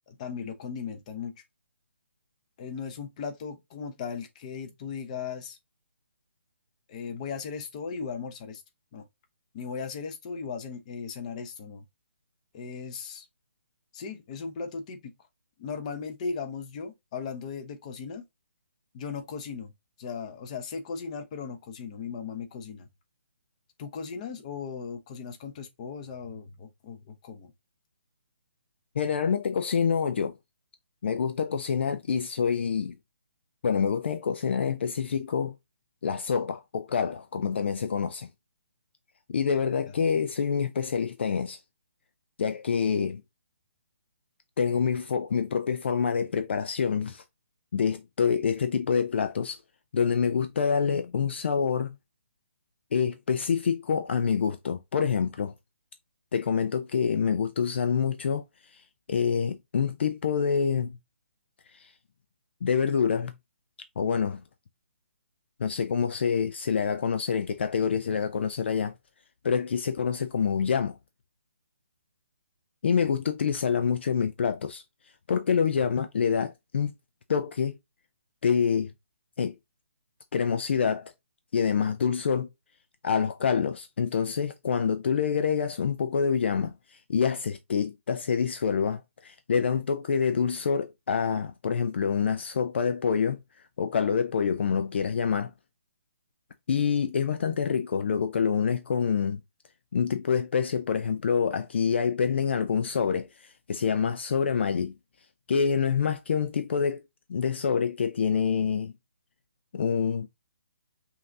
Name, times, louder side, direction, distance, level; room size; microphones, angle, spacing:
voice 1, 0.0-1.4 2.6-5.6 6.9-8.6 8.9-9.0 9.5-11.8 12.5-13.3 13.9-15.1 15.6-18.2 18.9-19.7 20.0-22.9 23.8-27.5, left 5 dB, 30° left, 0.8 m, -37 dB
voice 2, 29.0-30.3 31.0-33.0 33.6-35.5 36.0-38.3 39.3-41.6 42.4-43.2 44.6-47.2 47.7-49.6 49.9-52.0 52.9-55.5 56.3-58.4 58.7-61.0 61.7-61.9 62.6-63.3 64.0-64.4 65.6-68.9 69.4-71.0 72.8-74.8 75.3-76.9 77.3-77.8 78.4-78.9 79.4-79.6 80.3-81.1 81.5-82.5 83.0-93.4 93.8-95.5 96.7-99.4 99.9-104.9 105.5-107.0 107.3-108.9 109.7-110.3, left 6 dB, 55° left, 0.5 m, -26 dB
5.6 x 2.6 x 2.6 m
hypercardioid pair, 160°, 7 cm